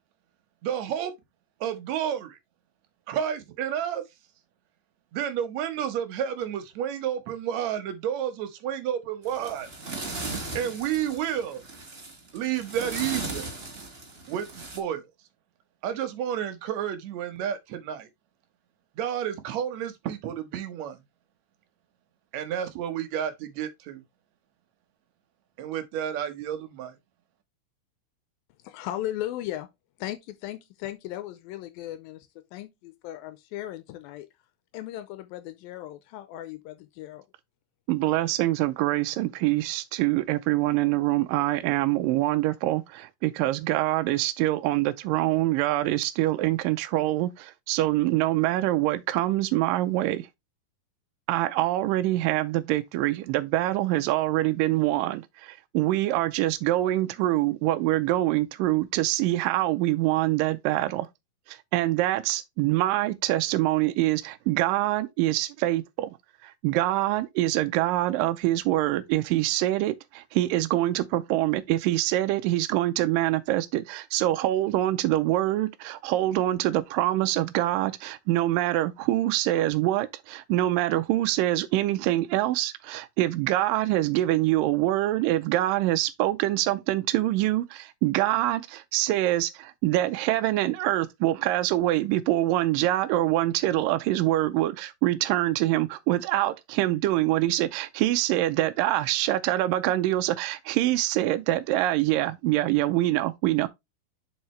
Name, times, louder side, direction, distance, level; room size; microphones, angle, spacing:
voice 1, 0.6-1.1 1.6-2.4 3.1-4.0 5.1-9.7 10.5-11.6 12.3-13.5 14.3-14.5 14.7-15.0 15.8-18.1 19.0-21.0 22.3-24.0 25.6-26.9, right 9 dB, 65° right, 1.9 m, -30 dB
sound 1, 9.2-14.8, right 2 dB, 30° right, 1.0 m, -37 dB
voice 2, 28.6-29.7 30.0-34.3 34.7-37.3, left 13 dB, 85° left, 2.4 m, -37 dB
voice 3, 37.9-50.3 51.3-61.1 61.5-66.2 66.4-103.7, right 15 dB, 80° right, 2.1 m, -25 dB
7.2 x 5.6 x 3.2 m
omnidirectional pair, 4.2 m